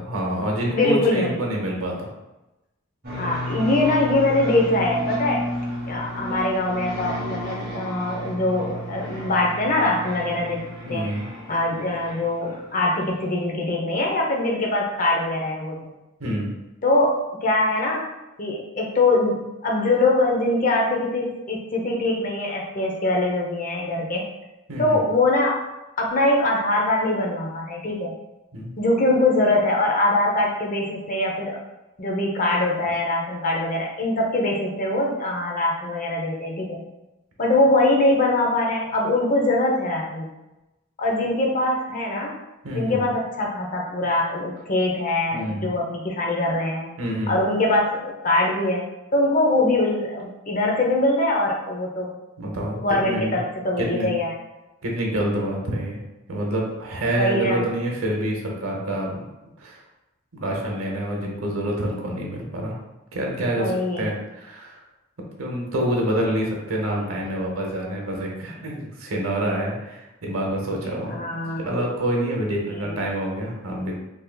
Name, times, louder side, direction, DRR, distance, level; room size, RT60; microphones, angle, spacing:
voice 1, 0.0-2.1 10.8-11.3 16.2-16.5 24.7-25.0 28.5-28.7 42.6-43.0 45.3-45.7 47.0-47.3 52.4-53.4 53.8-54.1 54.8-56.0 56.3-59.2 59.6-59.8 60.3-62.8 63.1-64.8 65.2-71.2 71.6-74.0, right 1 dB, 80° right, -1 dB, 0.8 m, -27 dB
voice 2, 0.7-1.3 3.2-5.5 5.9-10.6 10.9-11.1 11.5-15.8 16.8-18.1 18.4-24.2 24.8-25.6 26.0-28.1 28.8-31.6 32.0-36.8 37.4-40.3 41.0-42.3 42.7-46.9 47.3-48.8 49.1-52.1 52.8-54.3 57.2-57.6 63.6-64.1 70.8-71.6 72.7-73.0, left 2 dB, 40° left, -1 dB, 0.5 m, -23 dB
sound 1, 3.0-12.6, equal, 45° right, 0.8 m, -32 dB
3.6 x 2.7 x 2.2 m, 0.98 s
head